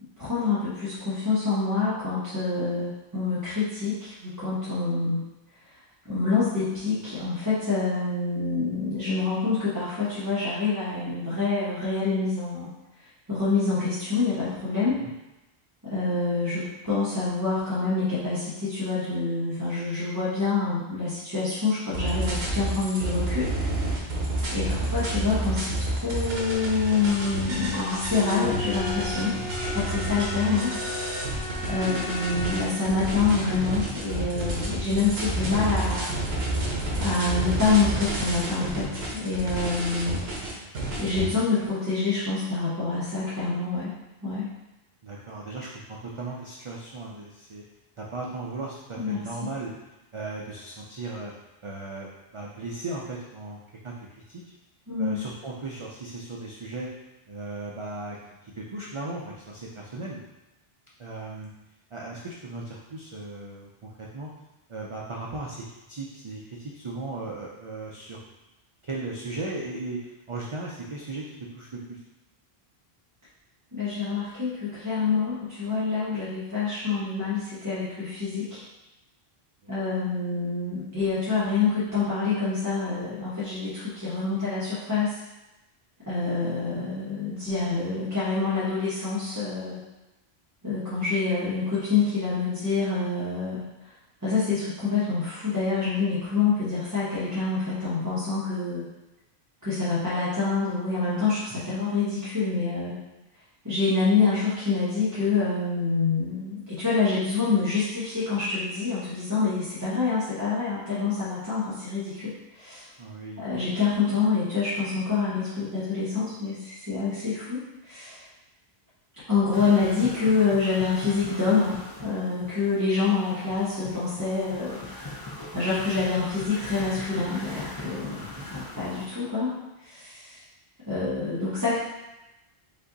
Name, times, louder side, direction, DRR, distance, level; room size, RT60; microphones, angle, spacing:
voice 1, 0.2-5.2 5.7-12.7 13.0-15.0 15.8-23.5 24.0-24.2 24.5-30.7 31.0-31.2 31.6-36.1 37.0-40.2 41.0-43.9 44.2-44.5 48.9-49.5 54.9-55.2 73.7-78.6 79.7-85.2 86.1-89.8 90.6-93.9 94.2-98.8 99.6-103.0 103.6-112.9 113.4-118.3 119.3-124.8 125.5-130.4 130.8-131.8, left 4 dB, 20° right, -12 dB, 1.0 m, -26 dB
sound 1, 21.9-41.2, right 1 dB, 70° right, 1.2 m, -30 dB
voice 2, 24.6-24.9 31.8-32.1 40.4-40.7 45.0-47.6 48.0-49.7 50.1-51.3 51.6-53.9 54.3-54.4 55.0-56.9 57.3-58.2 58.4-60.2 61.0-61.5 61.9-63.7 64.0-64.3 64.7-68.2 68.8-72.0 113.0-113.4 128.2-128.5, right 2 dB, 45° right, -3 dB, 0.4 m, -37 dB
Bowed string instrument, 28.0-32.9, left 3 dB, 80° left, 1.0 m, -35 dB
sound 2, 119.5-129.1, left 1 dB, 30° left, 0.4 m, -41 dB
5.2 x 2.6 x 3.9 m, 1.0 s
omnidirectional pair, 1.1 m